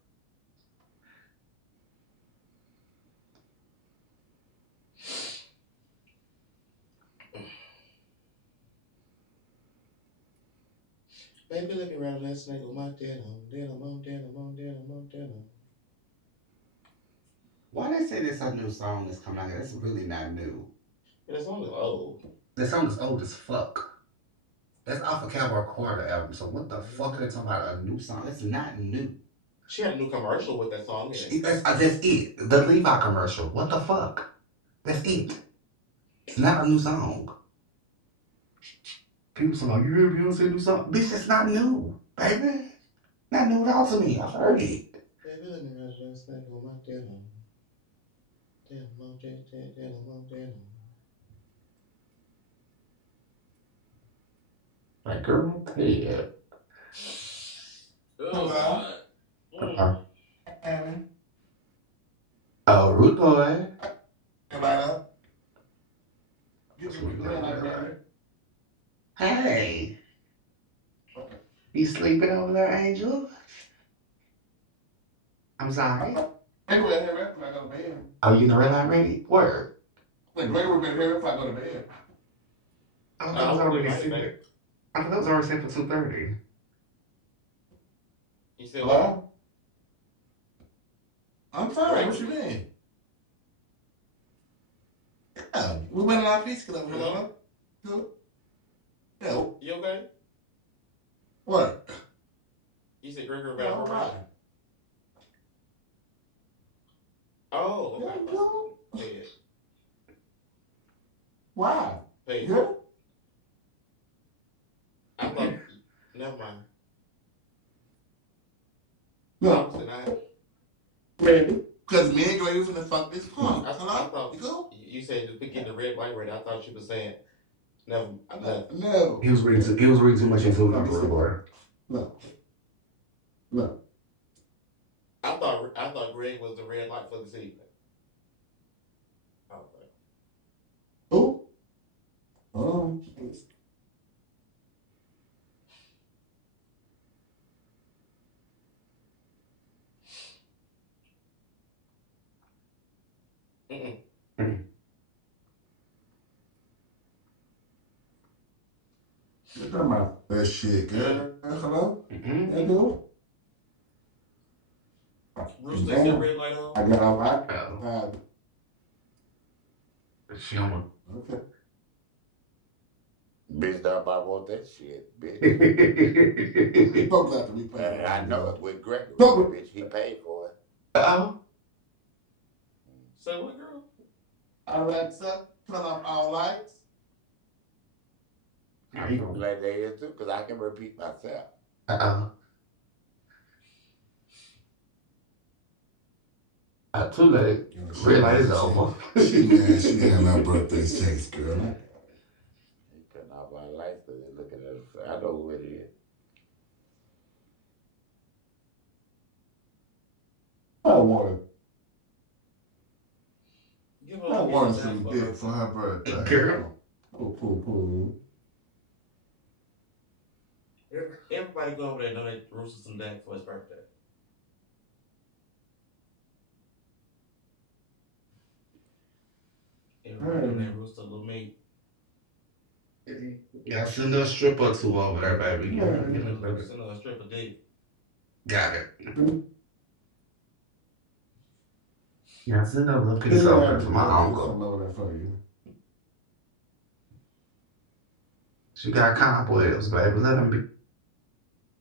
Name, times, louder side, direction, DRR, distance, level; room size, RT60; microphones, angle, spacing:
voice 1, 5.0-5.5 7.3-7.8 11.1-15.4 21.3-22.2 25.8-25.9 26.6-27.6 29.7-31.3 36.3-36.4 45.2-47.2 48.7-50.6 56.9-57.9 58.2-59.0 59.5-59.9 71.1-71.2 83.4-84.3 88.6-89.0 91.9-92.3 96.9-97.2 99.6-100.0 103.0-104.1 107.5-108.2 109.0-109.3 112.3-112.5 115.2-115.5 116.1-116.6 119.5-120.1 123.4-124.3 124.7-127.1 127.9-128.8 135.2-137.5 139.5-139.6 145.7-145.9 150.0-150.3 153.7-153.9 159.5-159.7 160.9-161.2 165.6-166.8 183.2-183.8 194.3-194.5 214.0-215.6 220.9-223.8 230.0-231.5 236.0-237.5 242.3-242.5, left 3 dB, 50° left, -3 dB, 1.7 m, -34 dB
voice 2, 17.7-20.6 22.6-23.9 24.9-29.1 31.1-34.3 34.9-35.3 36.4-37.2 38.6-38.9 39.4-41.9 42.2-42.7 43.3-44.8 55.1-56.2 56.7-56.9 59.7-59.9 62.7-63.7 67.0-67.7 69.2-69.9 71.7-73.6 75.6-76.2 78.2-79.6 83.2-84.3 84.9-86.3 115.4-115.5 129.2-131.4 154.4-154.6 162.2-162.7 167.5-167.6 170.3-170.8 175.4-177.0 180.9-181.3 188.9-189.4 191.9-192.2 196.9-197.6 198.0-200.4 200.7-201.0 216.1-216.6 233.1-233.4 233.7-236.6 238.5-238.8 242.5-244.5 248.8-250.6, right 2 dB, 70° right, 1 dB, 2.0 m, -23 dB
voice 3, 58.3-58.8 60.6-61.0 64.5-65.0 66.8-67.9 76.7-78.0 80.3-82.0 88.8-89.2 91.5-92.6 95.5-97.2 97.8-98.0 99.2-99.4 101.5-102.0 103.6-104.2 108.0-108.6 108.9-109.1 111.6-112.0 112.4-112.7 119.4-119.6 121.2-121.4 121.9-124.0 124.4-124.6 128.3-129.7 130.4-131.2 131.9-132.1 133.5-133.7 141.1-141.3 142.5-143.3 159.5-162.0 162.5-162.9 165.7-166.2 166.7-167.4 167.8-168.1 171.1-171.4 177.1-178.5 179.2-179.4 184.7-185.4 185.7-186.6 197.8-198.8 199.2-201.7 210.8-211.3 214.3-216.3 217.2-218.1 230.2-230.7 235.2-235.4 235.7-236.2 239.2-239.3 243.3-245.3, right 2 dB, 30° right, -2 dB, 1.7 m, -25 dB
voice 4, 173.5-175.4 177.7-179.2 179.5-180.5 182.9-183.1 188.9-191.4 202.9-205.9, right 7 dB, 85° right, 5 dB, 2.0 m, -33 dB
4.5 x 3.0 x 2.2 m, 0.36 s
omnidirectional pair, 3.4 m